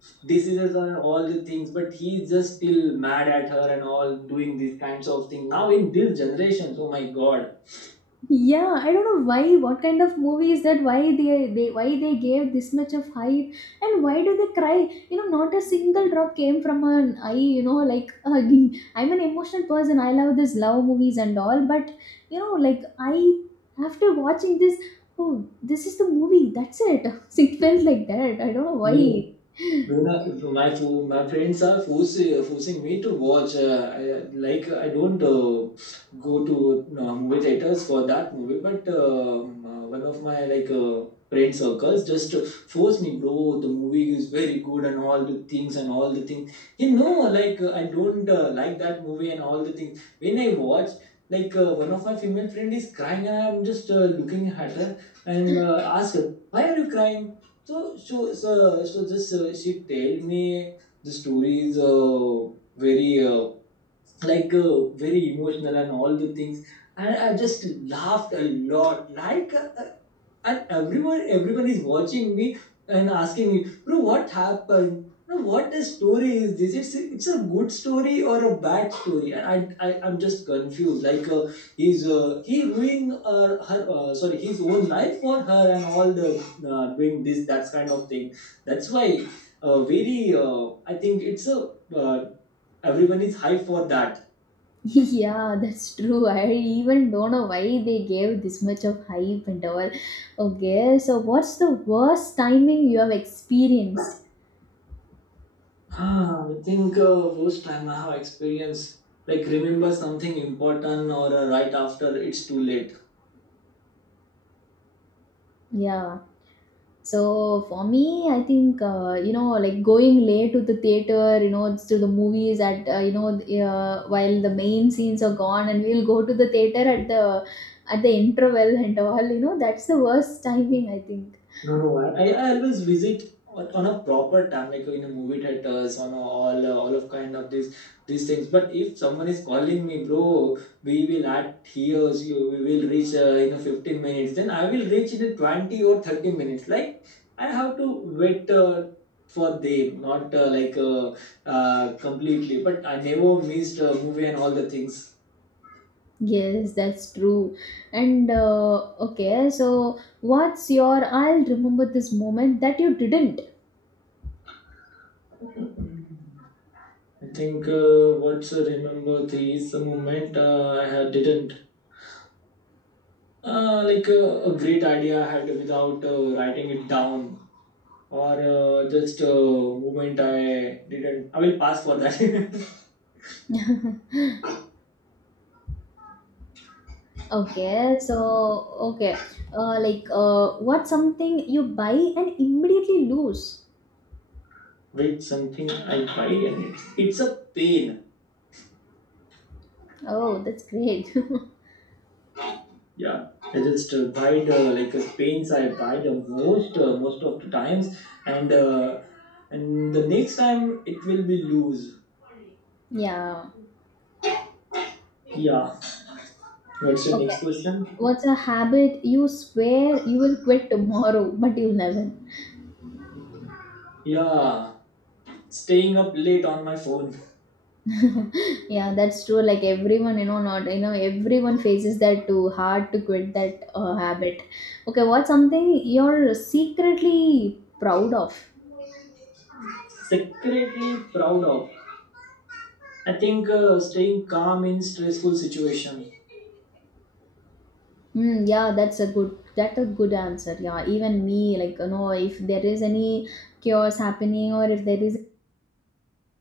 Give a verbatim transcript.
diseases and all the things, but he's just still mad at her and all doing these kinds of things now in this generation. Oh my god. Yeah, I don't know why. What kind of movie is that? Why they, they why they gave this much of hype, and why do they cry? You know, not a single drop came from an eye. You know, like uh, I'm an emotional person. I love this love movies and all, but you know, like I after watching this, oh, this is the movie. That's it. It felt like that. I don't know why. When I, my fo- my friends are forcing forcing me to watch. Uh, I, like I don't uh, go to uh, movie theaters for that movie, but um, uh, one of my like uh, friend circles just force me, bro. The movie is very good and all the things and all the things. You know, like uh, I don't uh, like that movie and all the things. When I watch, like uh, one of my female friend is crying, and I'm just uh, looking at her and uh, ask her, why are you crying? So, so, so, so just uh, she told me the story is uh, very uh, like uh, very emotional and all the things, and I just laughed a lot. Like, uh, uh, and everyone, everyone is watching me and asking me, bro, what happened? No, what the story is this? It's a, it's a good story or a bad story? And I, I I'm just confused. Like, uh, he's uh, he ruining uh, her uh, sorry his own life for her and all the uh, doing this that kind of thing. That's why uh, very uh, I think it's a uh, everyone is hyped for that. Yeah, that's true. I even don't know why they gave this much of hype and all. Okay, so what's the worst timing you have experienced? Ah, I think uh, first time I have experienced like remember something important or uh, right after it's too late. Yeah. So for me, I think uh, you know, like going late to the theater, you know, to the movies at uh, you know, uh, while the main scenes are gone, and we'll go to the theater at the at the interval and all. You know, that's the worst timing, I think. No, no, I, I always visit on, on a proper time, like in a movie theaters, on a, all uh, all of kind of these these things. But if someone is calling me, bro, we will at here, so you we will reach uh, in a fifteen minutes, then I will reach in a twenty or thirty minutes. Like I have to wait uh, for them, not uh, like uh, uh, completely. But I never missed a movie and all the things. Yes, that's true. And uh, okay, so what's your? I'll remember this moment that you didn't. I think uh, what's uh, remember this moment uh, I had didn't uh, like uh, a great idea I had without uh, writing it down or uh, just a moment I didn't. I will pass for that. Okay, so okay, uh, like uh, what's something you buy and immediately lose? With something I buy and it's, it's a pain. Oh, that's great. Yeah, I just uh, buy the like uh, paints I buy the most uh, most of the times, and uh, and the next time it will be loose. Yeah. Yeah. What's your next Okay. question? What's a habit you swear you will quit tomorrow, but you'll never? Yeah, staying up late on my phone. Yeah, that's true. Like everyone, you know, not you know, everyone faces that too. Hard to quit that uh, habit. Okay, what's something you're secretly proud of? Secretly proud of. I think uh, staying calm in stressful situation. Hmm. Yeah, that's a good that's a good answer. Yeah, even me, like you know, if there is any chaos happening or if there is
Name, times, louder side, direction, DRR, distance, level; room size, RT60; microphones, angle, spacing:
voice 1, 0.2-7.9 28.8-29.1 29.9-41.0 41.3-50.8 51.3-54.9 55.3-56.2 56.5-57.3 57.7-60.7 61.0-62.5 62.8-63.5 64.2-69.9 70.4-72.6 72.9-73.6 73.9-75.0 75.3-92.3 92.8-94.1 103.9-104.1 105.9-108.9 109.3-112.8 131.6-133.2 133.5-146.8 147.4-148.8 149.3-155.0 165.4-166.4 166.8-166.9 167.2-171.5 172.0-172.2 173.4-177.4 178.1-182.7 183.2-183.4 184.4-184.6 186.0-186.1 187.2-187.6 188.1-188.2 189.1-189.2 194.9-197.9 198.5-198.6 200.2-200.4 202.3-202.6 203.0-211.9 212.2-212.4 213.5-213.6 214.2-214.4 214.7-214.9 215.3-216.3 216.6-217.9 223.0-223.1 223.5-224.7 225.3-227.2 237.9-238.0 238.7-246.5, left 1 dB, 60° left, -2 dB, 6.3 m, -23 dB
voice 2, 8.3-23.4 23.8-24.9 25.2-29.2 29.6-29.9 55.5-55.6 94.8-103.2 103.5-104.0 115.7-116.2 117.1-131.7 156.2-163.3 183.5-184.4 187.3-193.6 200.0-201.4 212.9-213.5 217.1-217.4 218.0-223.5 227.9-237.5 237.8-238.4 248.1-255.2, left 2 dB, 20° left, 8 dB, 0.6 m, -21 dB
9.2 x 8.3 x 4.5 m, 0.38 s
head